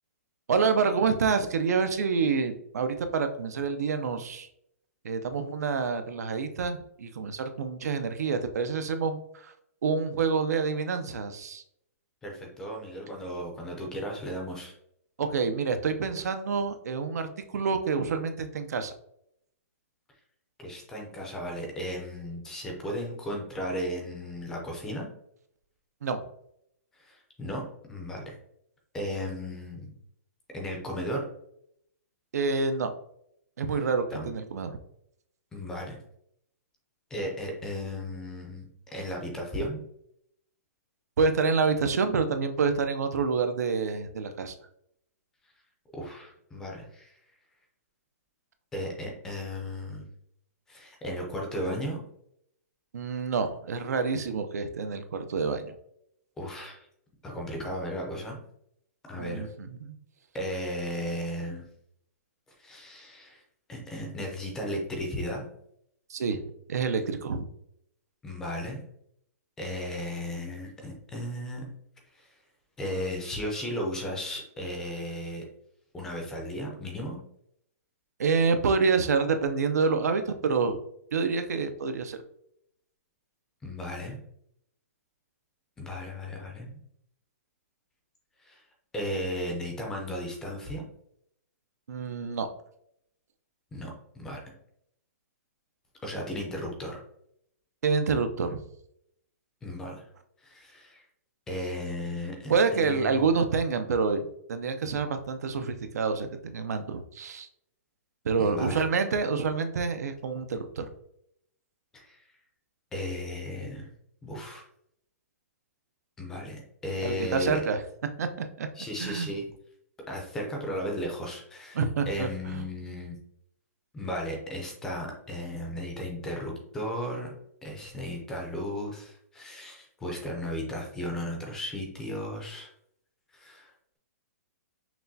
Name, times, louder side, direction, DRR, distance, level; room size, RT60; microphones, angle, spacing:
voice 1, 0.5-4.5 5.0-9.5 9.8-11.6 15.2-18.9 26.0-26.2 32.3-32.9 33.6-34.8 41.2-44.5 52.9-55.7 59.2-59.9 66.1-66.4 66.7-67.5 78.2-80.8 81.1-82.2 91.9-92.5 97.8-98.6 102.5-107.5 108.2-110.9 117.0-117.8 118.2-118.3 118.6-118.7 119.0-119.3 121.7-122.7, right 5 dB, 90° right, 8 dB, 0.5 m, -27 dB
voice 2, 12.2-14.7 20.6-25.1 27.0-28.3 28.9-29.9 30.5-31.3 34.1-34.3 35.5-36.0 37.1-38.6 38.9-39.8 45.9-47.2 48.7-50.1 50.7-52.0 56.4-56.9 57.2-58.4 59.1-59.5 60.3-61.6 62.6-63.4 63.7-65.5 68.2-68.8 69.6-71.6 72.1-72.3 72.8-75.4 75.9-77.2 83.6-84.2 85.8-86.7 88.4-88.6 88.9-90.8 93.7-94.4 96.0-97.0 99.6-100.0 100.4-101.1 101.5-103.3 108.4-108.9 111.9-112.3 112.9-113.9 114.2-114.6 116.2-117.6 118.8-119.5 120.1-121.8 122.1-123.2 123.9-127.3 127.6-132.7 133.3-133.7, equal, 5° left, 0 dB, 0.5 m, -35 dB
5.9 x 2.2 x 2.6 m, 0.73 s
hypercardioid pair, 175°, 9 cm